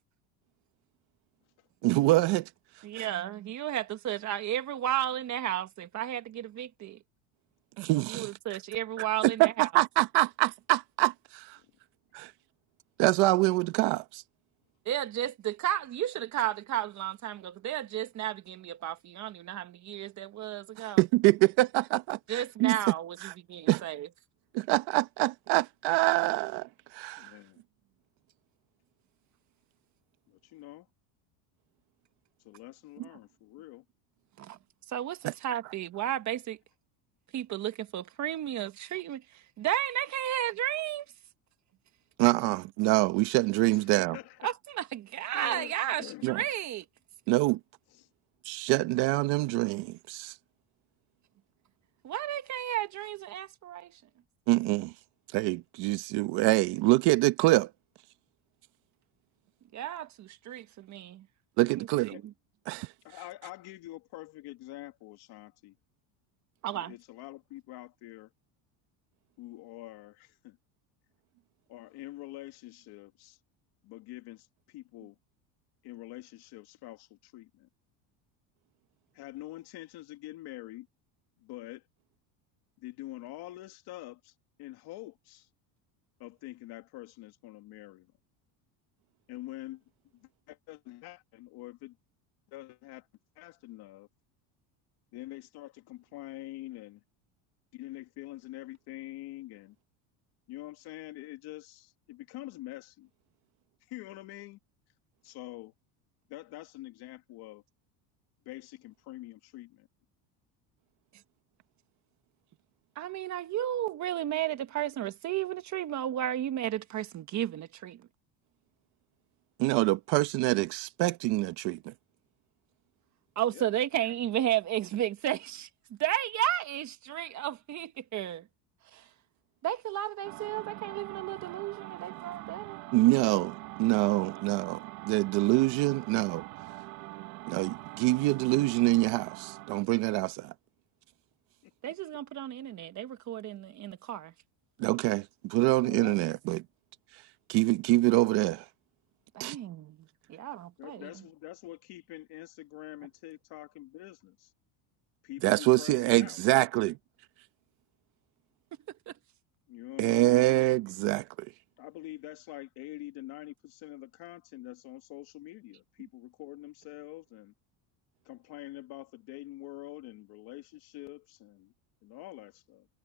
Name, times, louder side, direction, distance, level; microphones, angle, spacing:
voice 1, 1.8-2.5 3.0-3.1 7.8-8.3 9.0-11.6 12.1-12.3 13.0-14.2 21.0-22.8 23.2-23.3 23.7-23.8 24.5-27.3 35.2-35.3 42.2-44.2 46.2-46.4 47.3-47.6 48.4-50.3 54.5-54.9 55.3-57.7 61.6-62.1 62.7-62.9 119.6-121.9 132.9-136.4 137.5-140.5 144.8-146.6 147.5-148.6 149.4-149.6 155.4-157.0 160.0-161.5, right 19 dB, 65° right, 1.4 m, -25 dB
voice 2, 2.8-7.0 8.0-9.7 14.8-21.0 22.3-24.1 33.0-33.1 34.4-34.6 34.9-36.6 37.3-41.1 44.4-46.8 52.0-54.0 59.7-61.3 61.7-62.3 66.6-66.9 112.9-118.1 123.3-128.5 128.9-129.1 129.6-132.8 134.1-134.6 141.8-144.3 149.3-150.0 150.3-151.2 159.1-159.2, right 12 dB, 40° right, 1.5 m, -33 dB
voice 3, 27.2-27.6 30.3-30.9 32.4-33.8 42.4-42.6 43.7-44.5 45.3-46.3 47.9-48.1 62.1-62.2 63.0-65.7 66.7-68.3 69.4-70.6 71.7-73.4 73.8-75.2 75.8-77.7 79.1-80.9 81.4-81.9 82.8-84.3 84.6-85.5 86.2-88.1 89.3-89.8 90.1-92.0 92.5-93.1 93.4-94.1 95.1-97.0 97.7-99.8 100.5-103.1 103.9-104.6 105.2-105.7 106.3-107.6 108.5-109.9 123.5-123.7 141.6-141.9 145.8-146.3 150.8-154.5 155.2-156.4 159.7-160.5 161.8-167.5 168.2-171.7 172.0-172.9, left 17 dB, 55° left, 2.7 m, -45 dB
sound 1, 130.2-139.8, right 22 dB, 90° right, 1.9 m, -44 dB
cardioid pair, 155°, 44 cm